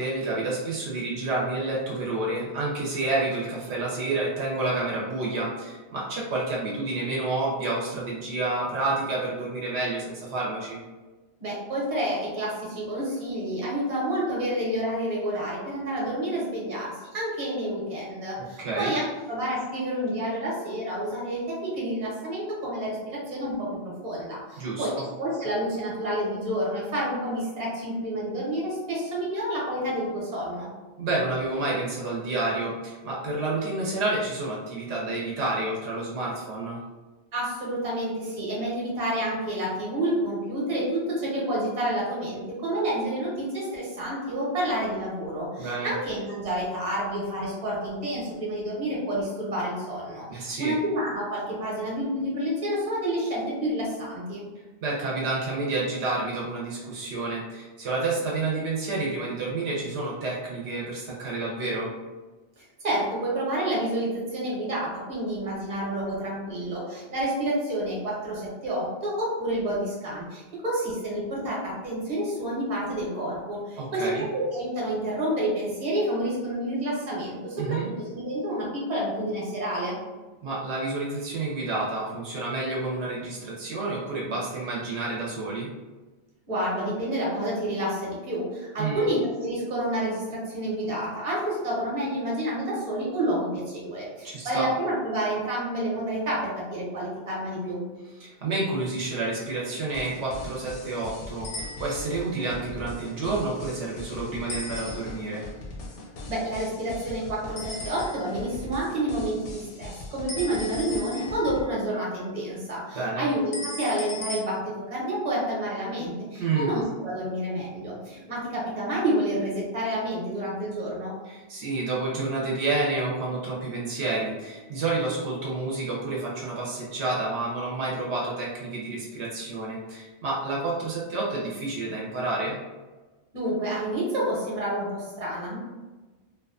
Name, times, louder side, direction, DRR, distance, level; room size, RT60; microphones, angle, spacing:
voice 1, 0.0-10.8 18.6-18.9 24.6-25.0 31.0-36.8 45.6-45.9 50.3-50.7 54.8-61.9 73.8-74.2 77.6-77.9 80.4-85.7 88.8-89.1 94.2-94.7 98.2-105.5 112.9-113.3 116.4-116.7 121.3-132.6, right 2 dB, 75° right, -4 dB, 0.9 m, -29 dB
voice 2, 11.4-30.7 37.3-54.4 62.6-80.0 86.5-97.8 106.3-121.1 133.3-135.6, right 1 dB, 40° right, -5 dB, 0.9 m, -29 dB
sound 1, 99.9-111.7, left 2 dB, 85° left, 0.9 m, -41 dB
sound 2, 101.4-102.2 104.5-105.4 107.6-108.5 110.3-111.7 113.5-114.4, left 2 dB, 60° left, 0.4 m, -38 dB
2.5 x 2.2 x 2.4 m, 1.2 s
omnidirectional pair, 1.2 m